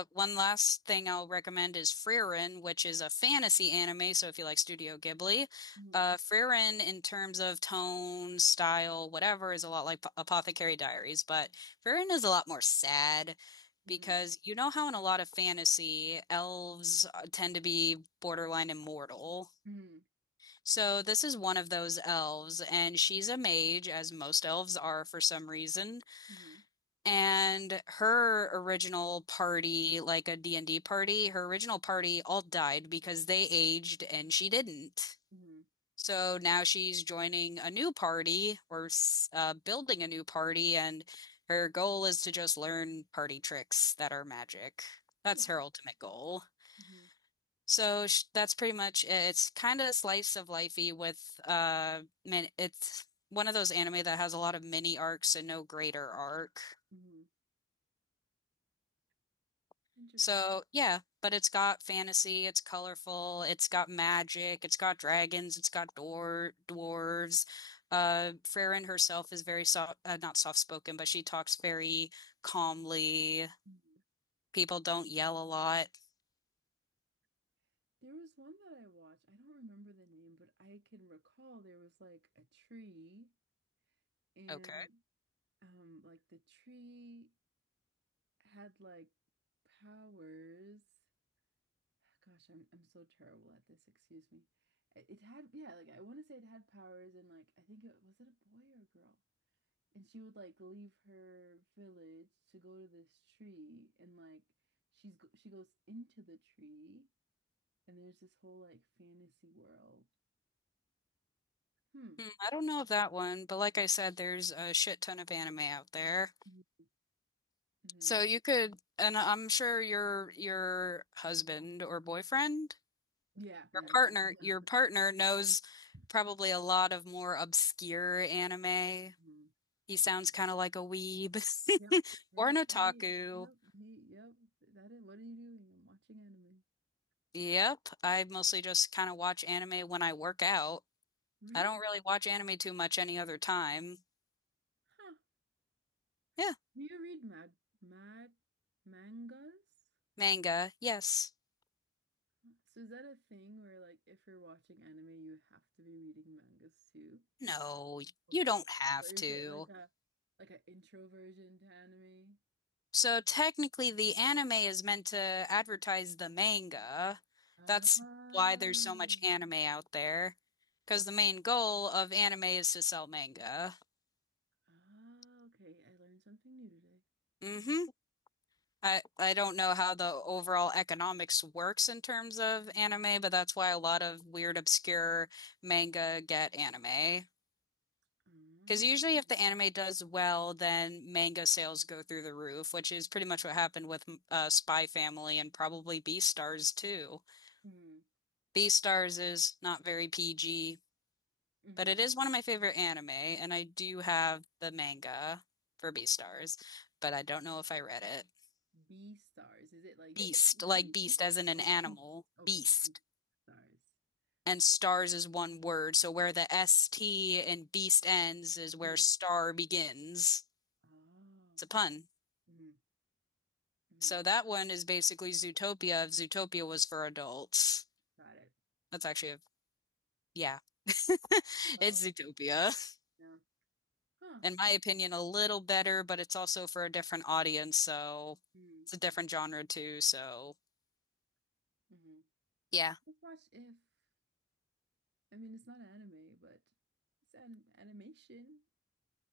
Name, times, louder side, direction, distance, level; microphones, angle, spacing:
voice 1, 0.0-19.5 20.5-26.4 27.0-35.2 36.0-45.0 45.2-46.8 47.7-53.0 53.3-56.7 60.2-73.6 74.5-75.9 84.5-84.9 112.2-116.3 118.0-122.7 123.9-129.1 129.9-133.5 137.3-140.8 141.5-144.0 146.4-146.5 150.2-151.3 157.4-159.6 162.9-167.2 167.7-168.0 168.3-170.3 170.9-173.8 177.4-177.9 178.8-187.2 188.7-197.5 198.5-200.8 201.8-205.4 205.8-208.2 210.2-212.2 212.5-212.9 214.5-220.4 221.6-222.0 224.0-227.8 228.9-229.4 230.4-230.6 230.9-232.9 234.4-238.4 238.9-240.5 242.7-243.0, left 5 dB, 20° left, 0.4 m, -33 dB
voice 2, 5.8-6.1 13.8-14.2 19.6-20.1 26.3-26.7 35.3-35.7 45.3-45.5 46.8-47.1 56.9-57.3 60.0-60.4 73.7-74.0 78.0-83.3 84.4-85.0 85.6-87.3 88.4-89.1 89.7-90.8 92.0-94.5 95.0-99.2 99.9-104.4 104.9-107.1 107.9-110.1 111.9-112.2 116.5-116.9 117.8-118.2 123.3-124.5 125.9-126.1 129.2-129.5 131.8-131.9 132.3-133.0 133.3-136.6 141.4-141.8 144.9-145.2 146.7-148.4 148.9-149.6 152.4-157.3 158.3-158.5 159.0-159.9 160.4-162.4 167.6-169.5 174.7-177.0 177.5-177.7 188.3-188.9 197.6-198.1 201.6-202.0 208.7-210.9 211.5-212.0 212.4-212.9 213.5-213.8 218.8-219.1 220.8-221.6 222.5-222.8 223.9-224.2 228.2-228.5 231.8-232.1 233.2-233.4 234.2-234.5 238.5-238.9 241.9-242.3 243.1-243.8 245.3-246.6 247.3-248.6, right 2 dB, 65° right, 2.2 m, -54 dB
head